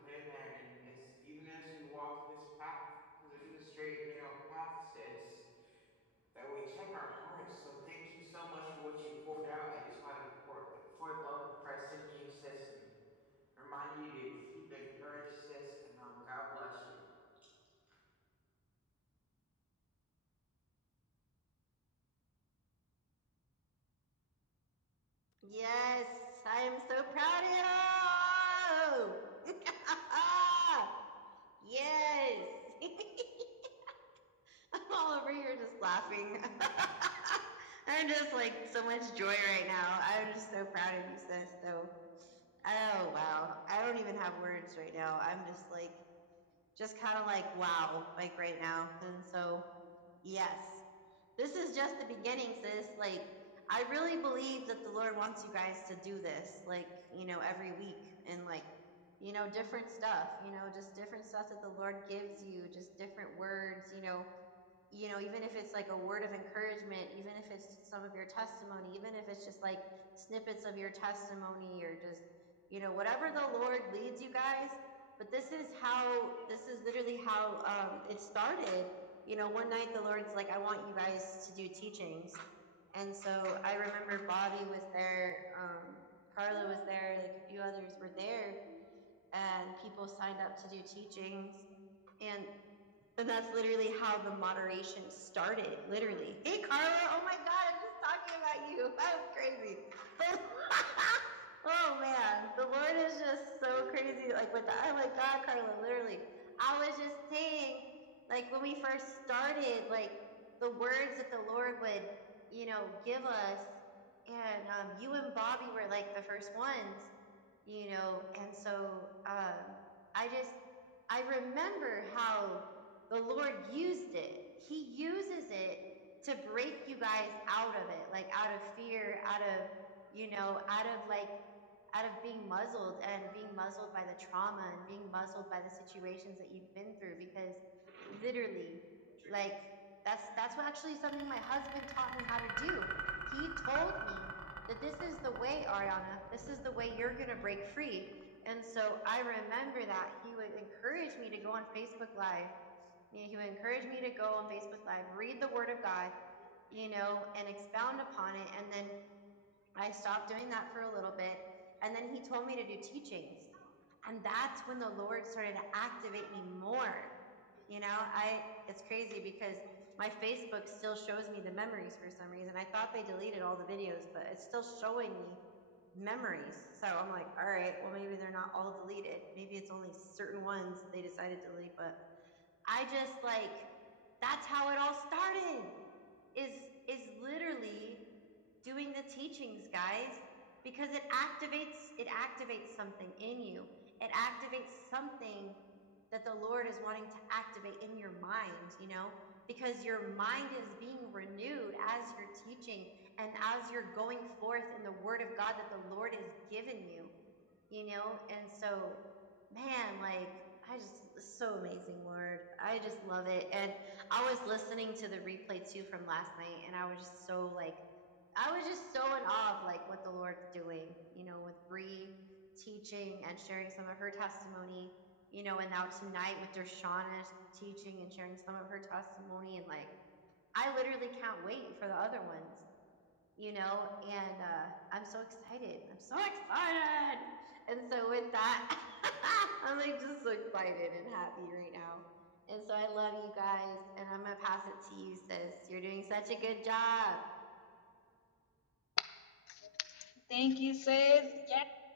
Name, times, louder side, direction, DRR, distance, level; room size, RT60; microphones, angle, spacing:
voice 1, 0.0-2.9 3.2-5.8 6.3-12.9 13.6-17.0 17.9-18.0, equal, 5° right, -7 dB, 2.3 m, -49 dB
voice 2, 25.4-26.1 26.4-29.1 29.4-30.9 31.6-33.5 34.5-42.3 42.6-45.9 46.8-49.6 50.2-50.6 51.4-53.2 53.7-56.9 57.1-57.9 58.2-58.6 59.2-64.2 64.9-67.7 67.9-69.8 70.3-72.2 72.7-74.7 75.2-78.9 79.3-86.0 86.3-91.5 92.2-92.5 93.2-107.8 108.3-110.1 110.6-112.1 112.5-113.6 114.3-117.0 117.7-119.8 120.1-120.5 121.1-122.6 123.1-125.8 126.2-129.7 130.1-131.3 131.9-137.5 137.9-138.8 139.2-139.6 140.0-142.9 143.3-144.3 144.7-148.0 148.5-152.5 153.1-156.1 156.4-159.0 159.7-161.4 161.8-163.7 164.0-167.1 167.7-168.4 168.8-175.4 175.9-176.5 176.8-181.9 182.6-183.6 184.2-185.7 186.3-186.6 186.9-188.0 188.6-190.1 190.7-191.7 192.0-193.7 194.0-194.7 194.9-195.6 196.1-199.1 199.5-202.9 203.2-207.1 207.7-209.0 209.5-210.3 210.6-210.9 211.1-217.7 218.3-222.1 222.6-224.9 225.3-227.3 227.6-229.9 230.5-232.5 233.4-237.3 237.7-242.0 242.5-247.2, right 5 dB, 50° right, 10 dB, 0.6 m, -39 dB
sound 1, 141.1-148.2, right 4 dB, 75° right, 0.9 m, -44 dB
voice 3, 250.0-251.6, left 8 dB, 65° left, 15 dB, 0.4 m, -31 dB
10.0 x 8.6 x 4.6 m, 2.3 s
head